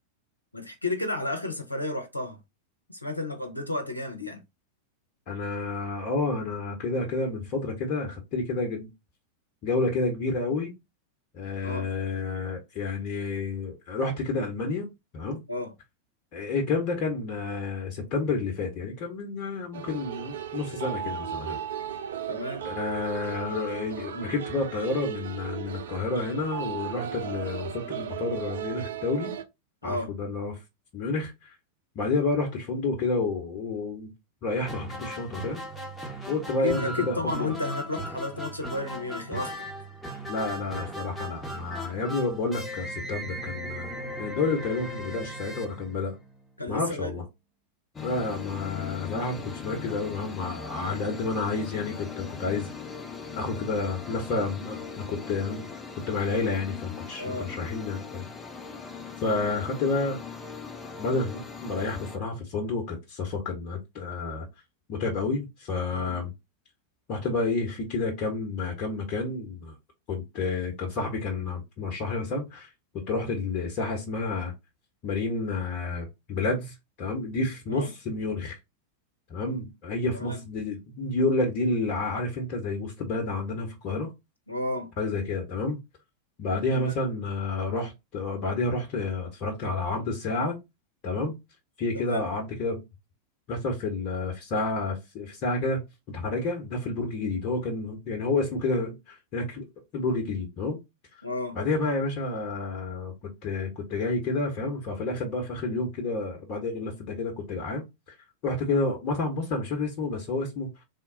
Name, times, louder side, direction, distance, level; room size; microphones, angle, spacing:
voice 1, 0.5-2.4 2.9-4.4 11.6-11.9 15.5-15.7 22.3-22.6 29.8-30.1 36.6-39.5 46.6-47.2 57.2-57.5 65.9-66.2 77.7-77.9 80.1-80.4 84.5-84.9 86.7-86.9 91.9-92.2 101.2-101.6, left 2 dB, 85° left, 0.7 m, -32 dB
voice 2, 5.3-8.9 9.6-10.7 11.3-14.9 15.1-15.4 16.3-21.6 22.6-29.3 29.8-30.6 30.9-31.5 31.9-34.1 34.4-35.6 36.3-37.5 40.3-43.9 44.2-46.1 46.7-47.2 48.0-52.7 53.3-55.7 56.1-58.2 59.2-60.2 61.0-64.5 64.9-66.3 67.1-69.7 70.1-72.7 73.1-74.5 75.0-78.6 79.3-84.1 85.0-85.8 86.4-90.6 91.0-91.4 91.8-92.8 93.5-99.6 99.9-100.8 101.5-107.8 108.4-110.7, left 3 dB, 40° left, 1.0 m, -30 dB
sound 1, 19.7-29.4, right 9 dB, 60° right, 0.4 m, -36 dB
sound 2, 34.6-46.5, right 1 dB, 5° left, 1.0 m, -38 dB
sound 3, 48.0-62.2, left 6 dB, 20° left, 0.6 m, -40 dB
3.6 x 2.2 x 3.9 m
figure-of-eight pair, 90°, 0 cm